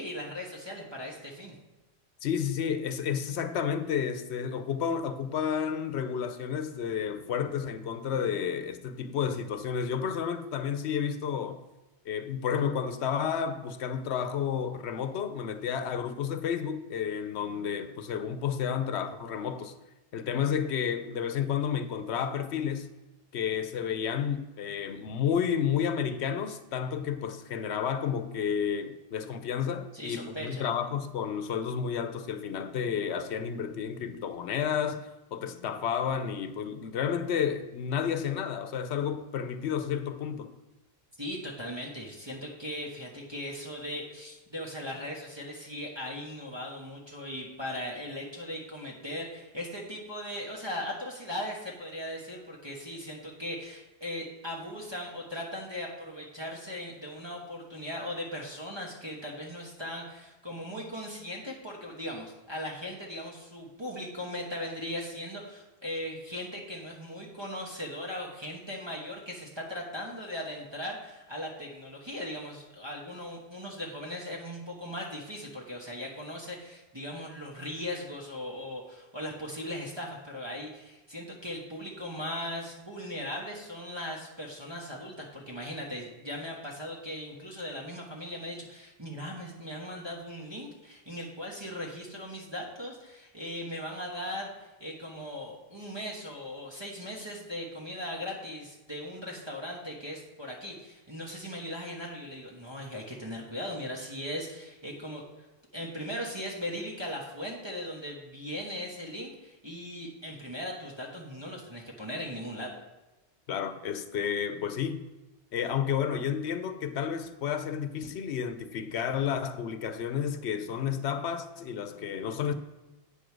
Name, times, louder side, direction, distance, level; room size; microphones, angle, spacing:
voice 1, 0.0-1.6 29.9-30.7 41.2-105.2 105.7-112.7, left 1 dB, 25° right, 1.2 m, -38 dB
voice 2, 2.2-11.6 12.1-19.7 20.1-22.9 23.3-40.5 113.5-115.0 115.5-122.5, left 7 dB, 85° left, 0.9 m, -31 dB
8.4 x 5.0 x 6.0 m
omnidirectional pair, 1.1 m